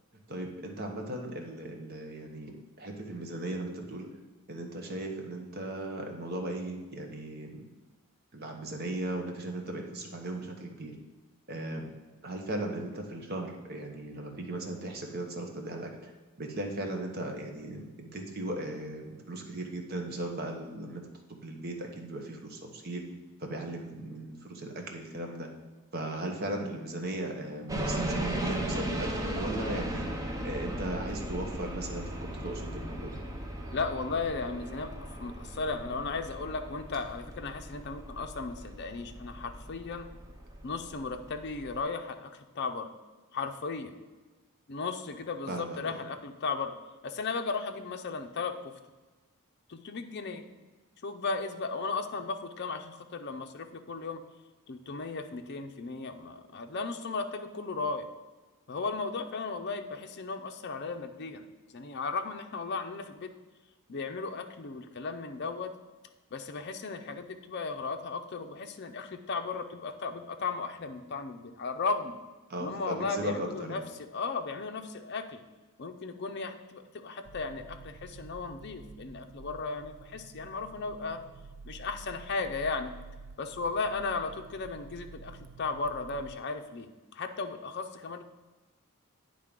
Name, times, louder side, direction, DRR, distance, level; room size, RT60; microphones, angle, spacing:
voice 1, 0.3-4.1 4.5-7.6 8.3-10.9 11.5-11.9 12.2-16.1 16.4-21.0 21.4-23.0 23.4-25.5 25.9-30.1 30.4-33.2 45.5-46.1 72.5-73.8, right 1 dB, 45° right, 2 dB, 1.0 m, -37 dB
sound 1, 27.7-41.8, right 1 dB, 15° right, 0.7 m, -37 dB
voice 2, 33.7-34.9 35.2-40.1 40.6-42.9 43.3-43.9 44.7-46.8 47.0-48.7 49.7-50.4 51.0-54.2 54.7-58.1 58.7-63.3 63.9-65.7 66.3-72.2 72.6-73.8 74.1-75.4 75.8-81.2 81.6-82.9 83.4-88.2, left 4 dB, 50° left, 6 dB, 0.5 m, -35 dB
sound 2, 77.2-86.4, right 4 dB, 80° right, 0.4 m, -50 dB
8.6 x 3.7 x 5.1 m, 1.2 s
head